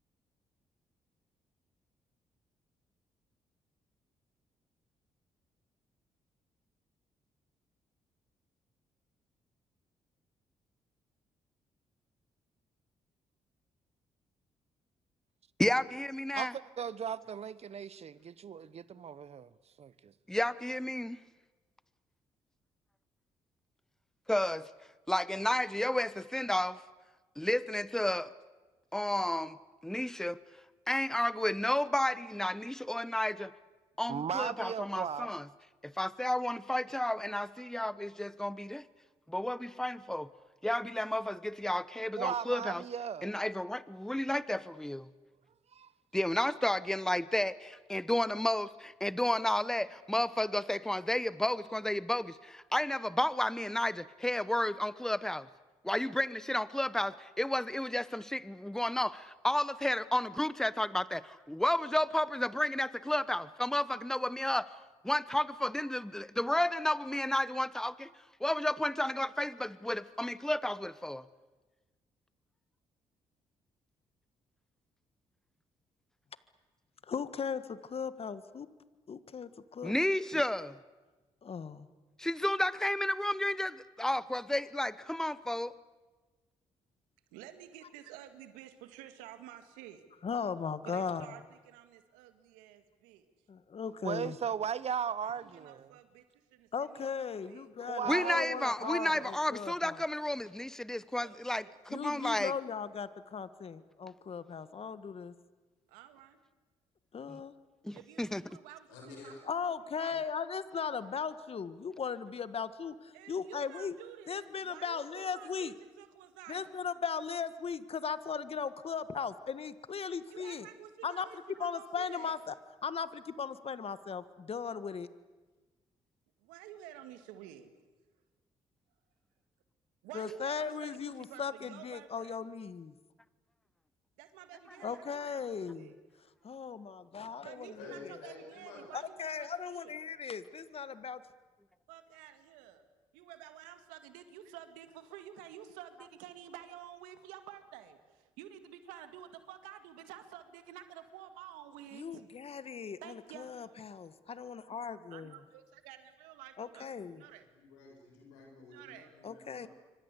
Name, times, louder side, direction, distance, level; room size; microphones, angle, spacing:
voice 1, 15.6-16.5 20.3-21.2 24.3-24.7 25.1-26.7 27.4-28.3 28.9-29.6 29.9-30.4 30.9-33.5 34.0-35.4 35.8-38.8 39.3-40.3 40.6-42.8 43.2-45.0 46.1-47.5 47.9-55.5 55.8-64.7 65.0-68.1 68.4-71.2 79.8-80.7 82.2-85.7 98.1-102.5 107.8-108.4, left 1 dB, 5° left, 1.0 m, -32 dB
voice 2, 16.3-19.5 19.8-20.1 34.1-35.3 42.2-43.4 45.7-45.9 94.0-95.9 97.8-99.3, right 7 dB, 55° right, 1.1 m, -37 dB
voice 3, 77.1-78.7 79.1-79.9 80.3-80.4 81.4-81.9 90.2-91.4 93.5-94.4 96.7-100.0 101.9-105.3 107.1-107.5 109.5-114.0 114.3-115.7 116.5-120.7 121.0-122.5 122.8-125.1 130.1-132.9 134.8-135.9 136.4-138.1 138.9-141.2 151.9-155.3 156.6-157.2 159.2-159.7, left 6 dB, 50° left, 1.6 m, -38 dB
voice 4, 87.3-90.0 90.8-93.3 95.2-96.2 96.5-97.7 100.9-101.8 105.9-106.4 107.9-109.3 110.0-110.3 113.1-116.7 120.3-122.4 126.4-127.7 130.0-132.4 134.2-136.0 137.4-140.0 141.9-142.8 143.1-152.2 153.0-153.7 155.1-157.5 158.7-159.1, right 11 dB, 85° right, 2.0 m, -51 dB
voice 5, 108.9-109.4 116.5-116.6 137.8-138.8 157.5-159.7, left 3 dB, 90° left, 7.2 m, -51 dB
27.0 x 25.0 x 8.4 m
hypercardioid pair, 50°, 13 cm